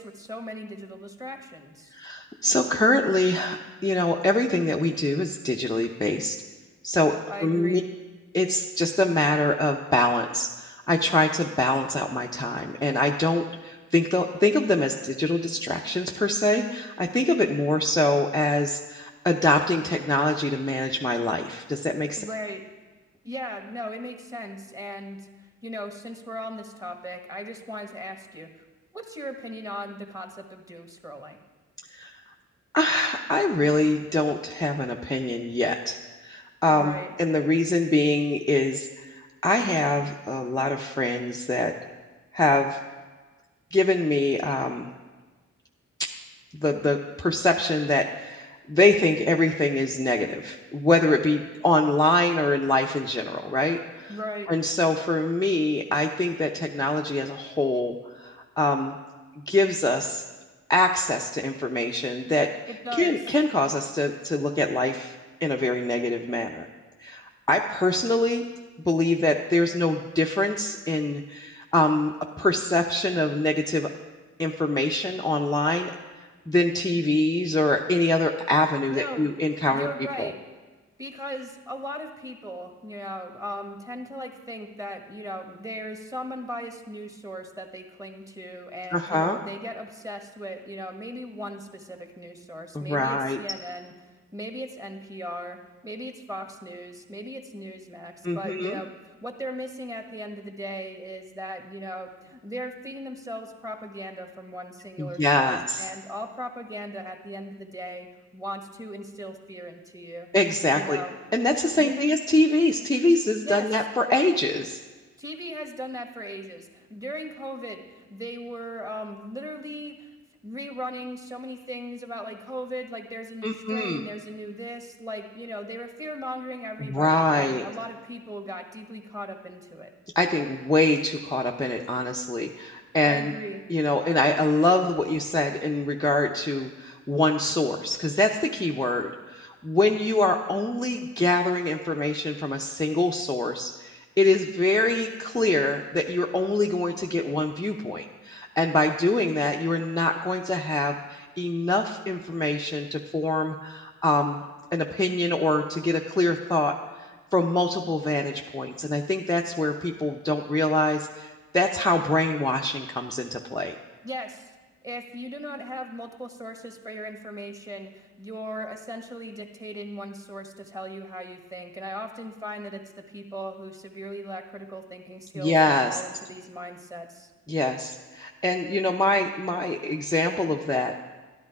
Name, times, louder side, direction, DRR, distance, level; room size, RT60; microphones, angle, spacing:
voice 1, 0.0-2.0 7.3-7.9 22.2-22.6 23.2-28.6 28.9-31.4 36.7-37.1 54.1-54.5 62.7-63.2 78.9-79.3 79.7-80.4 81.0-93.9 94.3-98.9 99.2-108.1 108.3-110.3 110.7-111.2 111.8-112.1 113.4-113.7 115.2-120.1 120.4-129.9 133.0-133.6 164.0-164.5 164.8-175.6 175.8-177.3, equal, 10° right, 4 dB, 1.4 m, -37 dB
voice 2, 1.9-6.4 6.8-7.2 7.4-7.8 8.3-22.2 31.9-32.2 32.7-41.7 42.3-42.8 43.7-44.9 46.0-46.1 46.5-54.2 54.5-59.0 59.5-60.2 60.7-65.1 65.4-66.7 67.0-68.4 68.8-73.9 74.4-75.9 76.2-79.9 80.2-80.3 88.9-89.4 92.7-93.4 98.2-98.8 105.0-105.9 110.3-111.0 111.3-114.8 123.4-124.1 126.8-127.6 130.2-133.3 133.7-154.4 154.7-163.7 175.3-176.0 177.5-181.0, left 2 dB, 15° left, 1 dB, 0.7 m, -24 dB
12.0 x 10.5 x 4.8 m, 1.3 s
cardioid pair, 55°, 30 cm